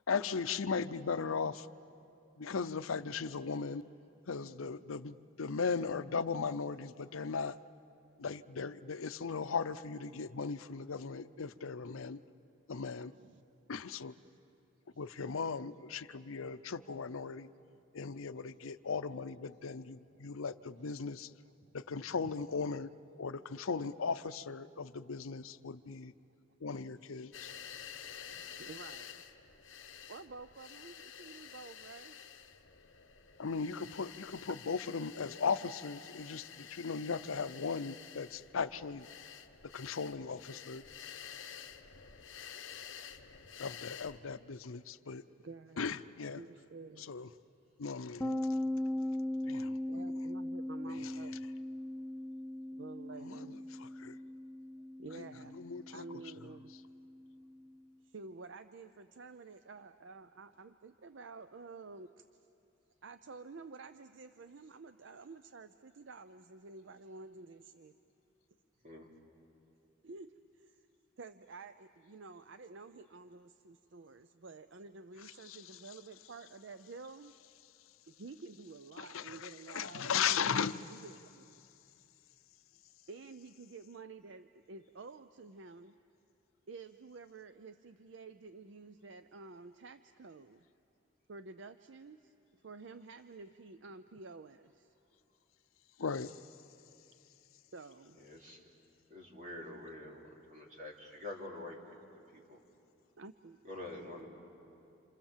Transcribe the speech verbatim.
Actually, she might be better off because of the fact that she's a woman. Because the, the the men are double minorities, but they're not like they're, they're. It's a little harder for you to get money from the government if they're a man. A man. So with your mom, she could be a triple minority and be able to get all the money, but then you you let the business, the controlling owner or the controlling officer of the business would be one of your kids. Right. Or both of them. You can do both, right? I mean, you could put you could put both of them as officers. It's just that, you know, you have to have one that's actually the controlling officer of that of that business. But yeah, so you know what I mean. Damn. Yeah, I hit my mama up a little late. Motherfucker. Yeah. I ain't got no more taco I mean, shells. Shoot, what I did for terminate, uh, uh, I, I'm thinking about. Um, I told him what I just did for him. I'm gonna, I'm gonna charge fifty dollars if anybody want to do this shit. Mm. Because I, you know, I didn't know he owned those two stores, but under the research and development part of that bill, he can do a lot and get a lot of money. And he can get money that is owed to him if whoever his C P A didn't use that um, tax code for deductions for him having the P, um, P O S. Right. So. Yeah, it's, it's weird over there when it comes to taxes. You gotta go to the right people. I think. Go to one.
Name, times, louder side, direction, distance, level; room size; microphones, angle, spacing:
voice 1, 0.1-1.7 2.4-3.8 4.3-7.6 8.2-12.2 12.7-13.1 13.7-14.2 15.0-17.5 17.9-21.3 21.7-22.9 23.2-26.1 26.6-27.5 33.4-39.1 39.7-40.8 43.6-45.2 45.8-46.4 47.0-47.3 47.8-48.3 49.5-50.1 51.0-51.1 53.2-53.5 53.8-54.2 55.2-55.3 55.5-56.0 75.5-75.6 79.0-80.8 96.0-96.4, left 5 dB, 85° left, 0.7 m, -37 dB
voice 2, 14.9-15.2 20.2-20.3 20.8-20.9 21.6-21.7 22.0-22.3 26.9-27.1 28.3-29.2 30.1-32.2 45.4-45.9 46.4-47.1 49.3-49.4 49.9-51.4 52.7-53.6 55.0-55.7 55.9-56.7 58.0-62.5 63.0-68.0 70.0-70.8 71.2-77.3 78.1-80.5 80.9-81.5 83.1-85.9 86.7-90.6 91.3-94.9 97.7-98.2 103.2-103.6, right 4 dB, 60° right, 0.6 m, -51 dB
sound 1, 27.3-44.2, left 8 dB, 65° left, 1.2 m, -50 dB
sound 2, 48.2-57.7, left 1 dB, 10° left, 0.7 m, -39 dB
voice 3, 98.2-98.6 99.1-102.0 102.3-102.6 103.6-104.3, left 2 dB, 40° right, 3.6 m, -47 dB
29.5 x 27.5 x 7.4 m
head